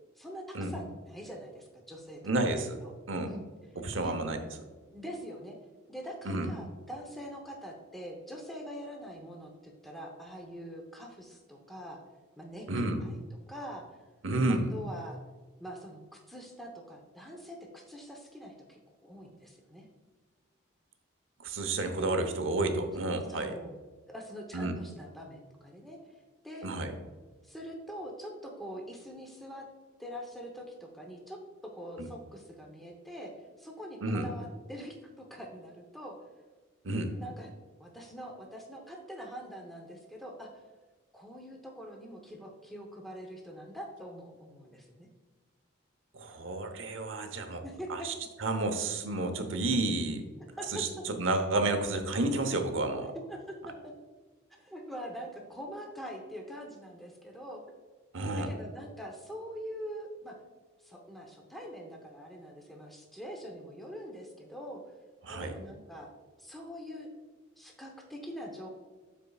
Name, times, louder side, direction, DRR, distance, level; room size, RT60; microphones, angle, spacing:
voice 1, 0.2-2.9 3.3-3.5 4.0-4.1 4.9-5.6 5.9-12.0 12.4-12.7 13.0-13.2 13.5-13.8 14.5-15.2 15.6-19.9 23.3-23.7 24.1-26.0 26.4-26.7 27.4-29.7 30.0-33.3 33.6-36.2 37.1-37.5 37.8-40.5 41.1-45.1 47.6-48.1 50.5-51.0 53.3-53.9 54.6-57.6 58.3-60.4 60.8-64.8 65.3-66.1 66.4-67.1 67.6-68.7, equal, ahead, 0 dB, 0.8 m, -44 dB
voice 2, 2.2-2.7 3.1-3.3 3.8-4.4 6.3-6.5 12.7-13.0 14.2-14.7 21.4-23.5 24.5-24.8 26.6-26.9 32.0-32.1 34.0-34.3 36.8-37.1 46.1-47.6 47.9-48.1 48.4-50.2 50.7-53.1 58.1-58.5 65.2-65.5, right 2 dB, 75° right, 6 dB, 0.8 m, -30 dB
12.5 x 4.6 x 2.3 m, 1.4 s
head